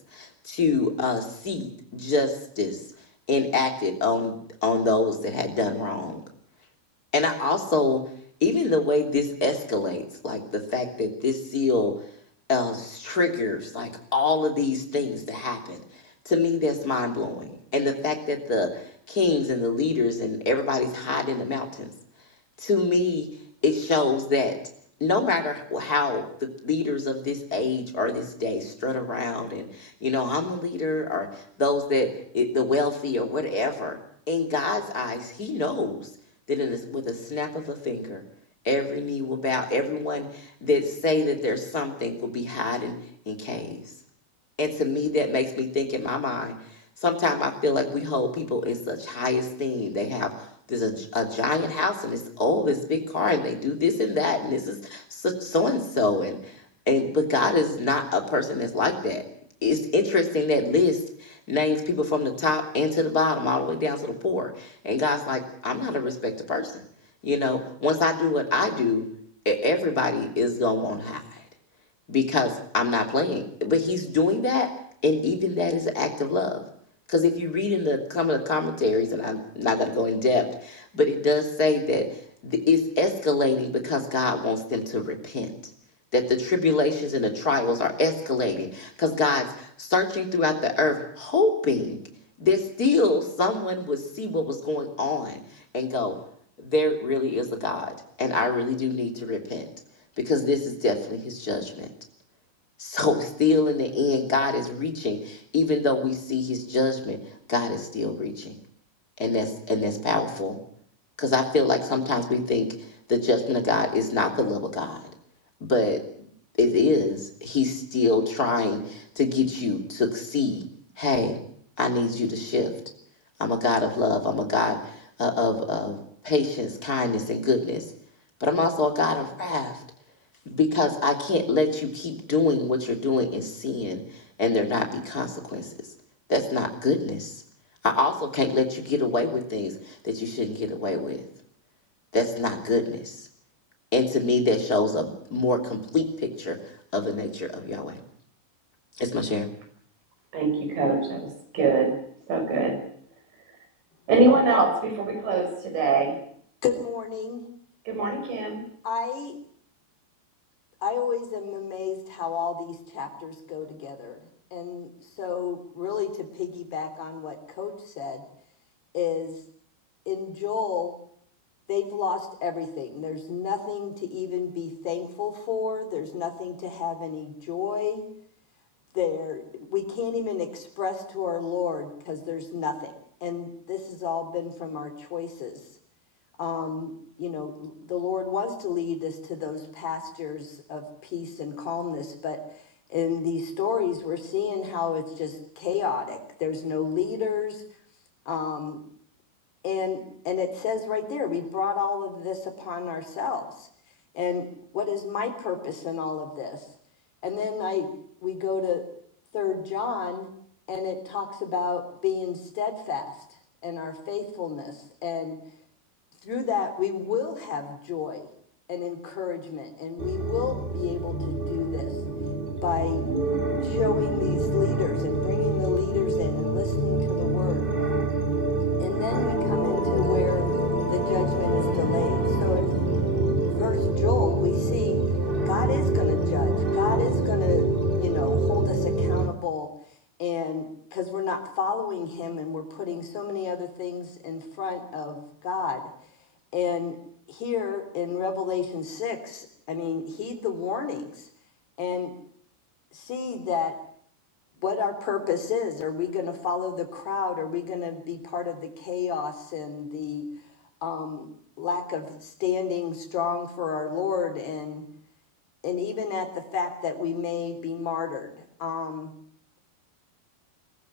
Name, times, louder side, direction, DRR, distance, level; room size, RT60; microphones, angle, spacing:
voice 1, 0.1-2.8 3.3-4.3 4.6-6.2 7.1-8.0 8.4-11.9 12.5-15.8 16.2-21.9 22.6-23.3 23.6-24.6 25.0-32.1 32.3-34.0 34.3-36.1 36.5-38.2 38.6-42.9 43.3-43.8 44.6-46.5 47.0-56.6 56.9-59.2 59.6-66.8 67.2-69.0 69.4-71.4 72.1-74.7 75.0-76.6 77.1-82.1 82.4-85.5 86.1-92.0 92.4-95.4 95.7-96.1 96.6-99.6 100.2-101.9 102.8-107.2 107.5-108.6 109.2-110.6 111.2-115.0 115.6-116.0 116.6-120.6 121.0-121.4 121.8-122.7 123.4-127.8 128.4-129.8 130.4-135.7 136.3-137.3 137.8-141.2 142.1-143.3 143.9-146.6 146.9-148.0 149.0-149.5, left 3 dB, 25° left, 4 dB, 3.1 m, -25 dB
voice 2, 150.3-151.3 151.5-152.0 152.3-152.8 154.1-156.1 157.9-158.6, right 3 dB, 80° right, 5 dB, 8.1 m, -23 dB
voice 3, 156.6-157.5 158.8-159.4 160.8-164.2 164.5-168.2 168.9-169.4 170.1-171.0 171.7-178.1 178.9-182.9 183.2-185.6 186.4-192.6 192.9-197.6 198.3-198.8 199.6-203.7 204.2-204.5 204.7-206.7 207.2-207.9 208.2-208.9 209.3-210.3 210.7-213.2 213.6-215.4 216.2-218.3 218.7-221.9 222.6-223.1 223.6-227.7 228.8-230.5 230.9-232.7 233.6-235.0 235.5-237.7 238.0-239.7 240.2-245.8 246.5-247.0 247.3-251.3 251.8-252.1 252.9-253.8 254.6-260.3 260.8-261.3 261.6-264.9 265.6-269.1, left 7 dB, 70° left, 6 dB, 5.5 m, -30 dB
sound 1, 220.0-239.3, right 2 dB, 20° right, 1.3 m, -25 dB
24.5 x 14.5 x 9.9 m, 0.63 s
omnidirectional pair, 5.0 m